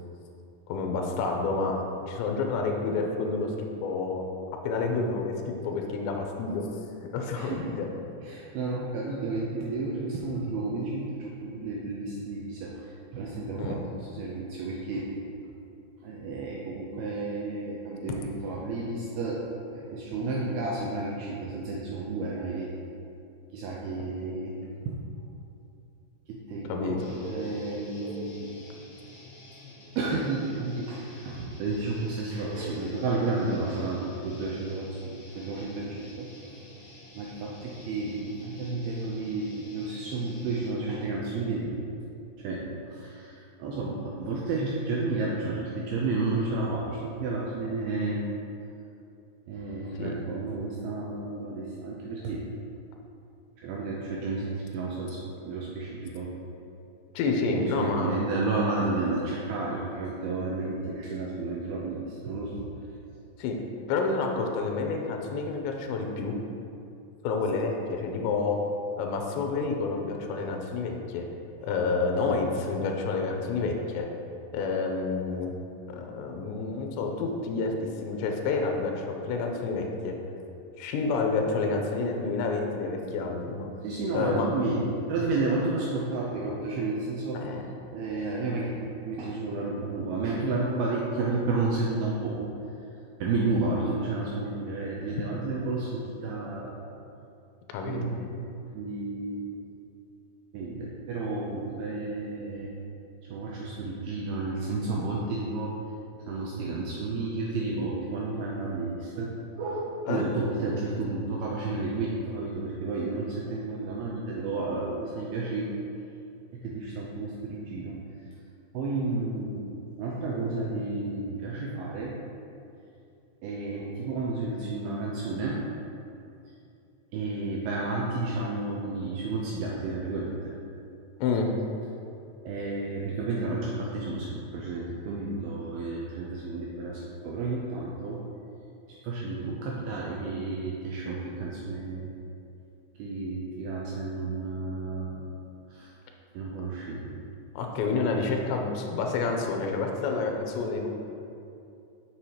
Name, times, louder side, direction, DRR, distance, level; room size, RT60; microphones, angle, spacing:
voice 1, 0.7-1.8 2.1-3.5 3.8-4.2 4.6-5.3 5.6-6.7 7.1-7.8 13.6-13.8 26.7-27.0 50.0-50.1 57.1-58.2 63.4-63.6 63.9-66.4 67.2-68.6 69.0-71.2 71.6-74.1 74.5-75.5 75.9-77.7 78.0-80.2 80.8-83.7 84.1-84.5 87.3-87.7 97.7-98.2 110.1-110.2 131.2-131.5 147.5-150.9, left 4 dB, 85° left, 2 dB, 2.8 m, -29 dB
voice 2, 7.3-7.8 8.2-15.1 16.0-19.5 19.7-22.7 23.5-24.6 24.9-25.0 26.3-28.6 30.0-36.3 37.1-41.7 42.4-48.2 49.5-52.4 53.6-56.3 57.4-62.7 83.8-87.4 87.9-92.5 93.2-96.9 97.9-99.4 100.5-102.7 103.3-105.7 106.2-115.7 116.5-118.0 118.7-122.1 123.4-125.6 127.1-130.5 132.4-138.2 139.0-142.1 143.0-145.2 145.7-145.9 146.3-147.1, right 3 dB, 85° right, -3 dB, 2.2 m, -31 dB
Guitar, 27.0-40.7, left 1 dB, 55° left, 2.0 m, -50 dB
8.0 x 6.2 x 2.9 m, 2.6 s
omnidirectional pair, 5.2 m